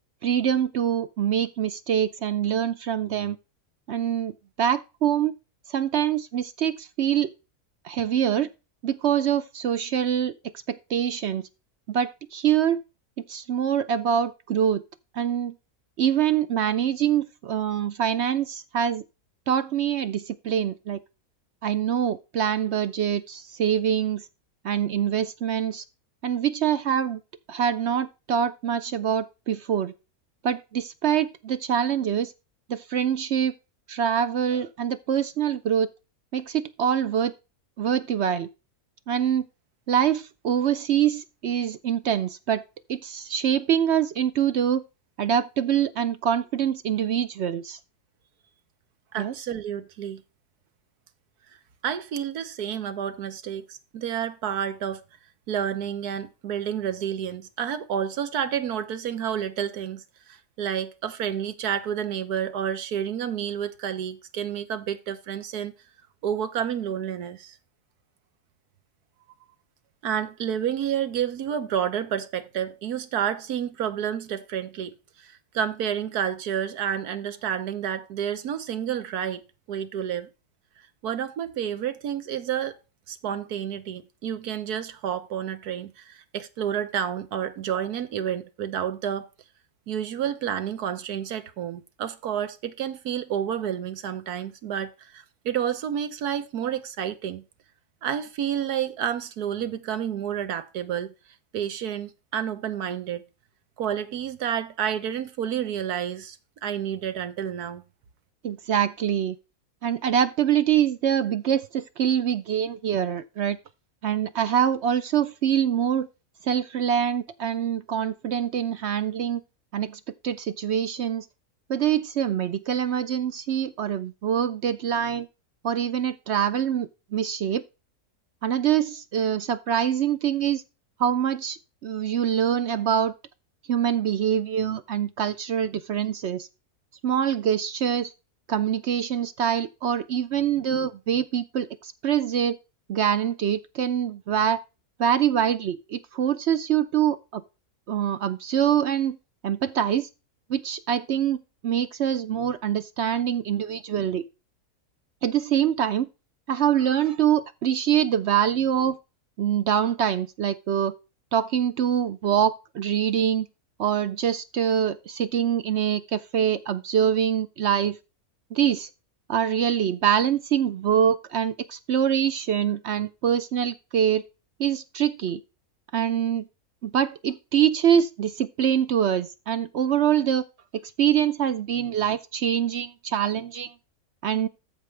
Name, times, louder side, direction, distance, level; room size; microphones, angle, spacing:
voice 1, 0.2-3.4 3.9-5.4 5.7-7.3 7.8-8.5 8.8-10.3 10.7-11.4 11.9-12.8 13.3-14.8 15.1-15.5 16.0-19.0 19.5-21.0 21.6-24.3 24.6-25.8 26.2-27.2 27.5-29.9 30.4-32.3 32.7-33.5 33.9-35.9 36.3-37.3 37.8-38.5 39.1-39.4 39.9-42.6 42.9-44.8 45.2-47.8 49.2-49.3 108.4-109.4 109.8-113.6 114.0-116.1 116.4-119.4 119.7-121.2 121.7-125.3 125.6-127.6 128.4-130.6 131.0-133.1 133.7-136.5 137.0-138.1 138.5-142.6 142.9-144.6 145.0-147.4 147.9-149.2 149.4-150.1 150.5-154.2 155.2-156.1 156.5-159.0 159.4-160.9 161.3-163.5 163.8-168.0 168.5-168.9 169.3-174.2 174.6-175.4 175.9-176.5 176.8-180.4 180.8-183.7 184.2-184.5, right 9 dB, 65° right, 0.7 m, -24 dB
voice 2, 49.1-50.2 51.8-55.0 55.5-65.7 66.2-67.6 70.0-79.4 79.7-80.3 81.0-82.8 83.1-89.3 89.9-97.4 98.0-101.1 101.5-103.2 103.8-107.8, right 9 dB, 85° right, 1.5 m, -30 dB
14.0 x 5.1 x 3.2 m
omnidirectional pair, 1.6 m